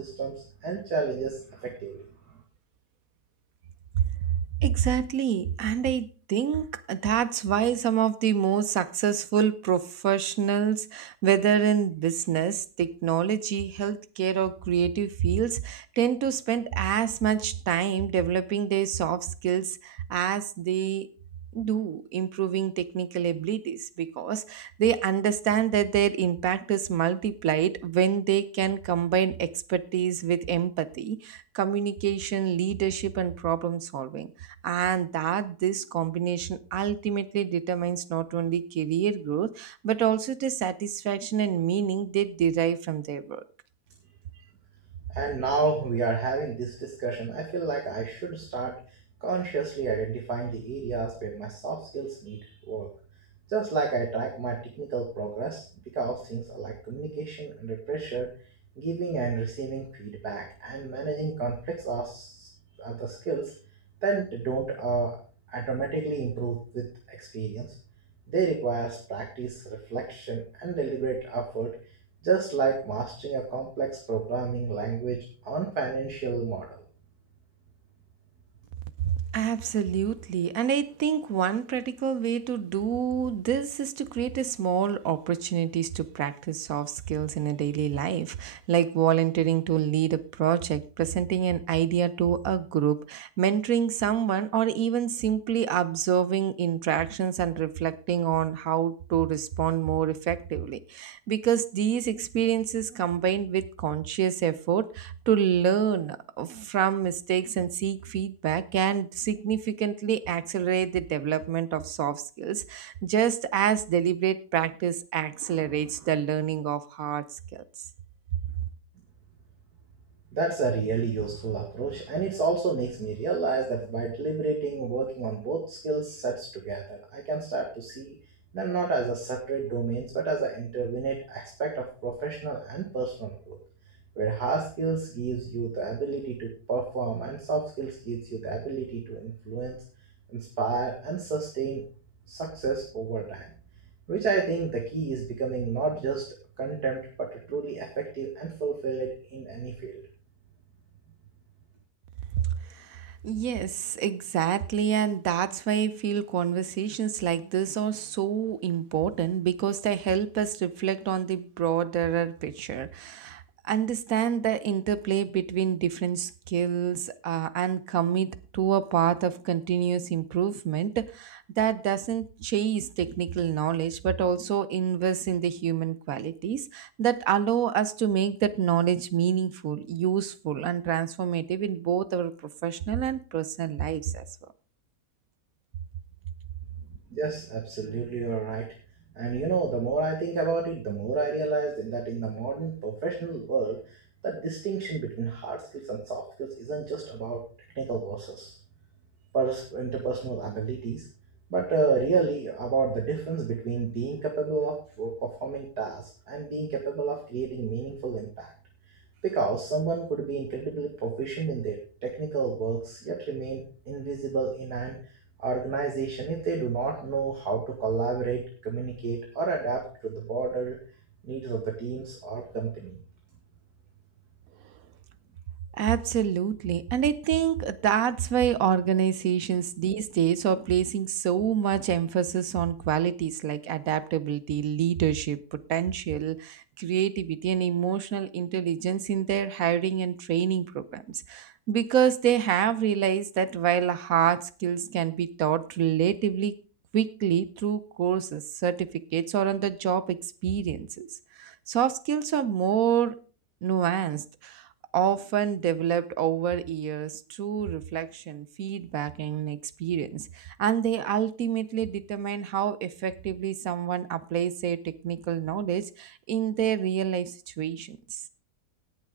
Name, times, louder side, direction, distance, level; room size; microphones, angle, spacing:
voice 1, 0.0-2.1 45.1-52.9 53.5-55.7 55.9-58.3 58.8-62.5 62.8-63.5 64.0-65.2 65.5-67.8 68.3-71.9 72.2-76.8 120.3-128.2 128.5-133.6 134.2-139.8 140.3-141.8 142.3-143.5 144.1-146.2 146.6-150.0 187.1-188.7 189.2-197.4 197.8-198.6 199.3-201.1 201.5-208.5 208.9-220.8 221.2-223.0, right 5 dB, 90° right, 2.3 m, -30 dB
voice 2, 4.6-21.1 21.5-43.4 79.0-117.3 117.5-117.6 152.4-152.5 152.7-182.3 182.6-184.2 225.8-246.5 246.9-250.2 250.4-251.1 251.4-253.2 253.6-254.7 254.9-268.0, right 9 dB, 70° right, 1.1 m, -27 dB
17.5 x 7.4 x 3.6 m
omnidirectional pair, 1.6 m